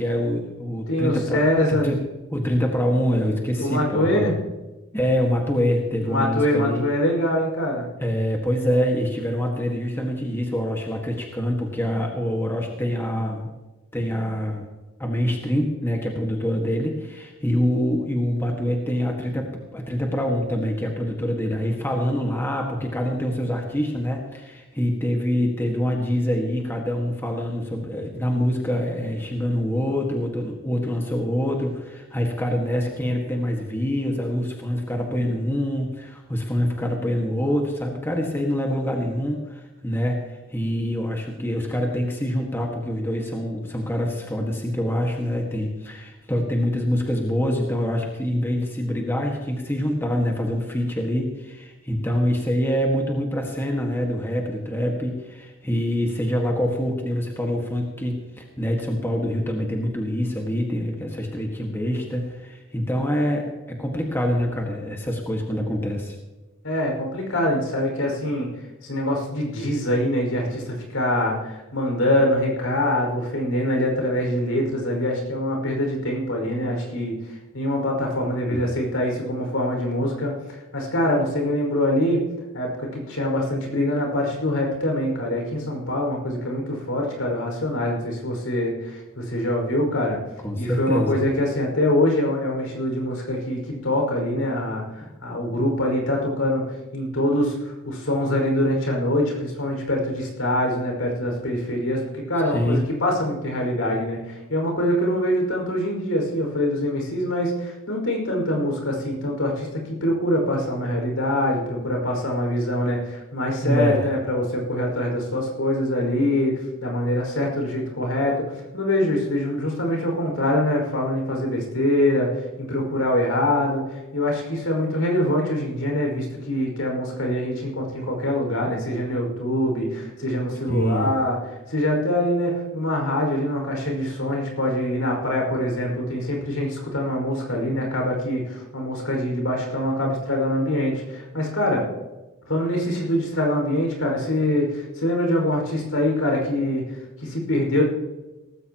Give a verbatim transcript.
que é o, o Tem o trinta César, para o trinta para um, eu o esqueci, pô, agora. Matuê. É, o Matuê, teve O uma Matuê, música Matuê é ali. legal, hein, cara? É, pois é, eles tiveram uma treta justamente disso, o Orochi lá criticando, porque a, o Orochi tem a, tem a, a Mainstream, né, que é a produtora dele, e o, e o Matuê tem a trinta, a trinta para um também, que é a produtora dele. Aí falando lá, porque cada um tem os seus artistas, né? E teve, teve uma diz aí, cada um falando sobre, eh, na música, eh, xingando o outro, o outro, o outro lançou o outro, aí ficaram nessa, quem era que tem mais views, aí os fãs ficaram apoiando um, os fãs ficaram apoiando o outro, sabe? Cara, isso aí não leva a lugar nenhum, né? E eu acho que os caras têm que se juntar, porque os dois são, são caras foda, assim, que eu acho, né? Tem, então, tem muitas músicas boas, então eu acho que em vez de se brigar, a gente tinha que se juntar, né? Fazer um feat ali. Então isso aí é muito ruim pra cena, né? Do rap, do trap, e seja lá qual for, que nem você falou, o funk, né? De São Paulo, do Rio também tem muito isso ali, tem essas tretinhas besta. Então é, é complicado, né, cara? Essas coisas quando acontecem. É, é complicado, a gente sabe que assim, esse negócio de diz aí, né, de artista ficar mandando recado, ofendendo ali através de letras ali, acho que é uma perda de tempo ali, né? Acho que nenhuma plataforma deveria aceitar isso como forma de música. Mas, cara, você me lembrou ali, a época que tinha bastante briga na parte do rap também, cara. E aqui em São Paulo, uma coisa que é muito forte, cara, é o Racionais. Não sei se você, você já ouviu, cara. Com E foi uma certeza. coisa que, assim, até hoje é um, é um estilo de música que, que toca ali, né? A, a- o grupo ali tá tocando em todos os sons ali durante a noite, principalmente perto de estádios, né? Perto das periferias, porque, cara, é uma coisa que Sim, passa muito em realidade, né? E é uma coisa que eu não vejo tanto hoje em dia, assim, eu falei dos M Cs, mas não tem tanta música assim, tanto artista que procura passar uma realidade, procura passar uma visão, né, mais certa, né, é, para você correr atrás das suas coisas ali, da maneira certa, do jeito correto. Não vejo isso, vejo justamente ao contrário, né, falando em fazer besteira, em procurar o errado. Eu acho que isso é muito relevante hoje em dia, né, visto que, que a música ali a gente encontra em qualquer lugar, né, seja no YouTube, seja no sim, celular, seja até ali, né, numa rádio, ali numa caixa de som, a gente pode ir na praia, por exemplo, tem sempre gente escutando uma música ali, né, acaba que uma música de, de baixo calão acaba estragando o ambiente. Mas, cara, falando nesse estilo de estragar o ambiente, cara, você você lembra de algum artista aí, cara, que, que se perdeu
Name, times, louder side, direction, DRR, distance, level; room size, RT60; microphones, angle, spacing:
voice 1, 0.0-2.0 2.3-4.4 4.9-6.8 8.0-13.5 13.9-14.6 15.0-66.2 78.5-78.6 90.4-91.2 102.5-102.8 113.6-114.1 128.7-128.8 130.7-131.1, equal, 10° left, 0 dB, 1.7 m, -25 dB
voice 2, 0.9-1.8 3.6-4.3 6.1-7.9 66.6-68.5 68.8-82.2 82.5-90.2 90.6-109.7 110.0-116.5 116.8-118.4 118.7-131.4 131.7-141.8 142.5-147.8, left 1 dB, 75° left, 1 dB, 5.6 m, -24 dB
18.5 x 16.0 x 3.0 m, 1.1 s
head